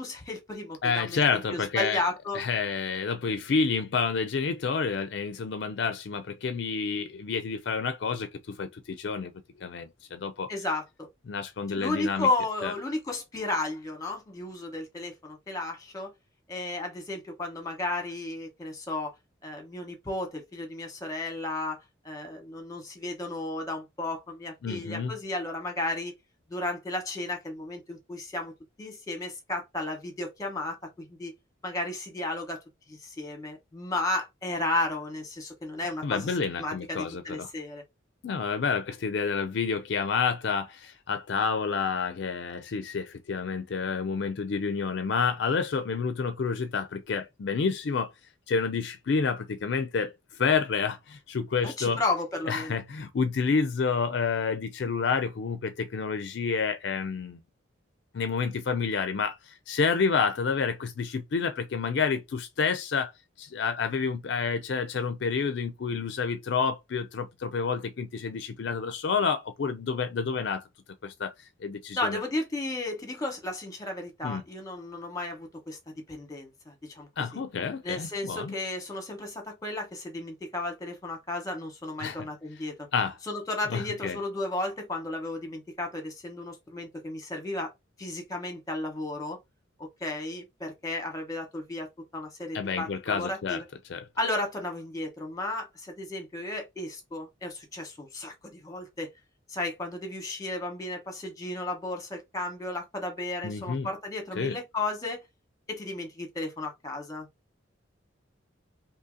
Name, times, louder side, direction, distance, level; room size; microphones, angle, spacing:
voice 1, 0.0-1.2 1.5-2.4 10.5-11.1 11.7-16.1 16.5-19.1 19.4-21.8 22.0-26.1 26.5-28.5 28.8-31.3 31.6-32.6 32.9-37.8 51.6-52.7 71.9-75.8 76.1-77.2 77.8-82.9 83.3-87.7 88.0-89.4 89.8-91.9 92.1-93.6 94.2-99.1 99.5-105.3 105.7-107.3, left 2 dB, 20° left, 1.0 m, -33 dB
voice 2, 0.8-2.0 2.3-9.3 9.6-10.5 11.3-12.3 12.6-12.7 24.6-25.1 36.0-37.5 38.2-48.1 48.5-50.1 50.4-52.0 52.5-57.4 58.1-63.1 63.4-70.6 71.0-71.3 71.6-72.2 74.2-74.4 77.2-78.5 82.0-82.2 82.9-83.2 83.7-84.2 92.5-93.6 93.9-94.1 103.4-103.9 104.4-104.6, left 5 dB, 60° left, 0.4 m, -29 dB
2.8 x 2.7 x 3.7 m
head